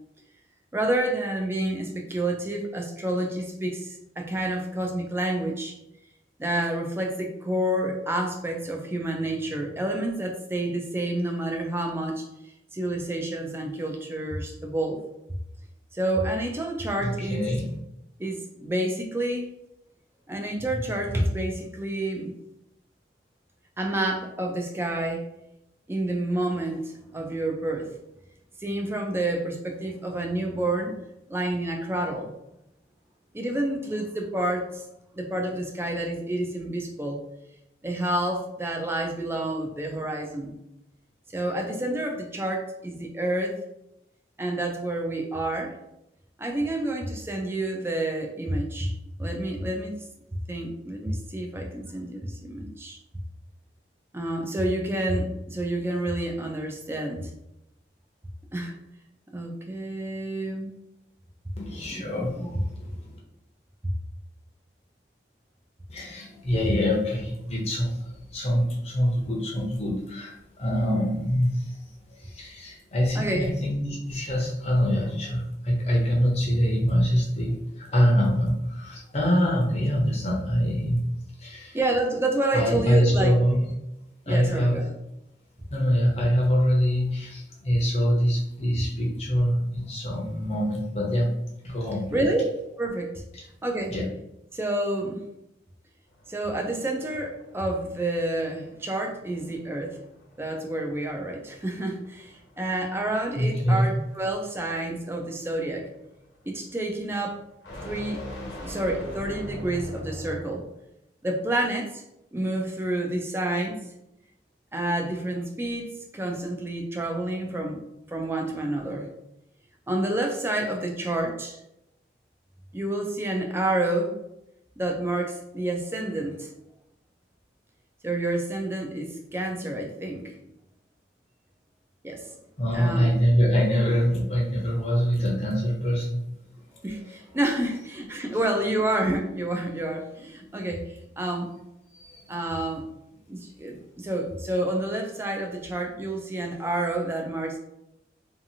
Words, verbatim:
Rather than being speculative, astrology speaks a kind of cosmic language that reflects the core aspects of human nature, elements that stay the same no matter how much civilizations and cultures evolve. So an natal chart is Okay. is basically an natal chart is basically a map of the sky in the moment of your birth, seen from the perspective of a newborn lying in a cradle. It even includes the parts the part of the sky that is it is invisible, the half that lies below the horizon. So at the center of the chart is the Earth, and that's where we are. I think I'm going to send you the image. Let me let me think. Let me see if I can send you this image. Uh, so you can so you can really understand. Okay. Sure. Yeah, yeah, okay. It sounds sounds sounds good. Sounds good. Um, I think I Okay. think this, this has. Oh no, yeah, sure. I, I cannot see the image still. Ah, no, no. Ah, okay, I understand. I Yeah, that's that's what I I told I you. Like, saw. I yeah. Sorry. Go have. ahead. No, no, yeah. I have already uh, saw this this picture in some moment. But yeah, go on, please. Really? Perfect. Okay. Yeah. So so at the center of the chart is the Earth. That's where we are, right? uh, around it Okay. are twelve signs of the zodiac, each taking up three, sorry, thirty degrees of the circle. The planets move through these signs at different speeds, constantly traveling from, from one to another. On the left side of the chart, you will see an arrow that marks the ascendant. So your ascendant is Cancer, I think. Yes. Uh, I Um, never, I never, I never was with a cancer person. no, well, you are, you are, you are. Okay. Um, um, so, so on the left side of the chart, you'll see an arrow that marks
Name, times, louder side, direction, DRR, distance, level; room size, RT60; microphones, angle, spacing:
voice 1, 0.7-5.8 6.4-12.2 12.7-15.0 15.9-17.4 18.2-19.5 20.3-22.3 23.8-25.2 25.9-27.9 28.6-31.0 31.3-32.3 33.3-34.9 35.1-37.2 37.8-40.6 41.3-43.6 44.4-45.8 46.4-50.0 50.5-53.0 54.1-57.3 58.5-58.7 59.3-60.7 61.9-62.5 73.1-73.6 81.7-83.3 84.3-84.9 92.1-92.4 92.8-93.2 93.6-94.0 94.5-95.2 96.3-100.0 100.4-105.9 106.5-107.4 107.8-108.2 108.6-110.7 111.2-112.0 112.3-113.8 114.7-119.1 119.9-121.6 122.7-124.1 124.8-126.5 128.0-130.4 132.0-132.3 132.7-133.0 136.8-141.5 142.3-142.9 143.3-147.6, right 1 dB, 15° right, 2 dB, 0.3 m, -29 dB
voice 2, 17.0-17.7 61.6-63.2 65.9-71.8 72.1-81.0 81.4-81.8 82.5-83.7 84.3-84.8 85.7-91.3 91.6-92.3 93.3-93.4 93.9-94.1 103.4-103.9 132.6-136.4 140.5-140.6 141.9-142.4, equal, 35° left, -2 dB, 0.6 m, -24 dB
sound 1, 96.1-110.6, equal, 80° left, 1.1 m, -42 dB
2.7 x 2.4 x 2.7 m, 0.86 s
head